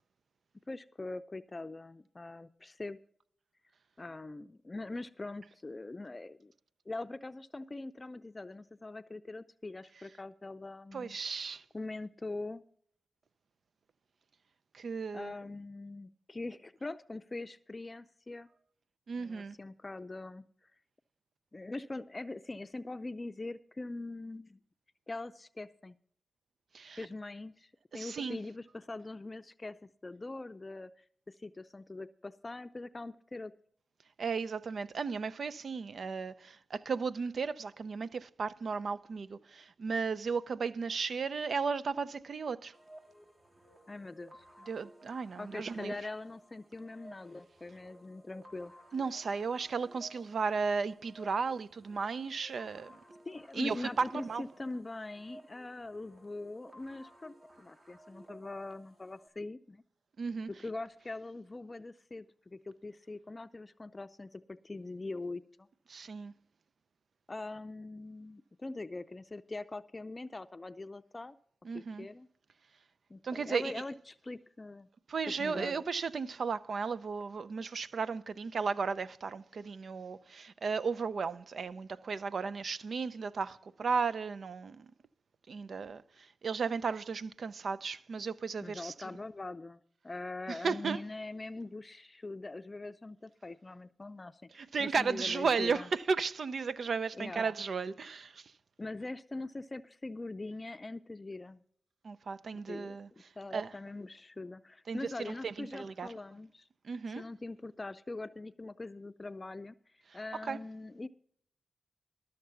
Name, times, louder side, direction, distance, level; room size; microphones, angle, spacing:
voice 1, 0.7-3.0 4.0-6.5 6.9-11.4 11.7-12.6 15.1-18.5 19.2-20.5 21.5-24.6 25.1-25.9 27.0-29.8 30.0-33.5 43.9-44.4 45.4-48.7 53.3-59.8 60.6-65.7 67.3-71.3 71.7-72.3 73.1-74.9 75.3-75.7 88.6-95.9 97.1-97.5 98.8-101.6 102.7-103.0 103.4-106.7 107.2-109.7 110.1-111.1, left 2 dB, 35° left, 0.5 m, -43 dB
voice 2, 10.9-11.6 14.7-15.3 19.1-19.6 26.7-27.1 27.9-28.4 34.2-42.7 44.7-46.0 48.9-52.9 53.5-54.4 60.2-60.5 65.9-66.3 71.6-72.1 73.2-73.7 75.1-84.9 85.5-89.1 90.5-91.0 94.5-98.5 102.0-103.1 103.5-103.7 104.9-106.1 106.8-107.2 110.4-110.6, right 5 dB, 65° right, 0.5 m, -35 dB
sound 1, 42.7-59.3, right 1 dB, 45° right, 3.4 m, -57 dB
13.0 x 6.6 x 6.8 m
supercardioid pair, 40°, 0 cm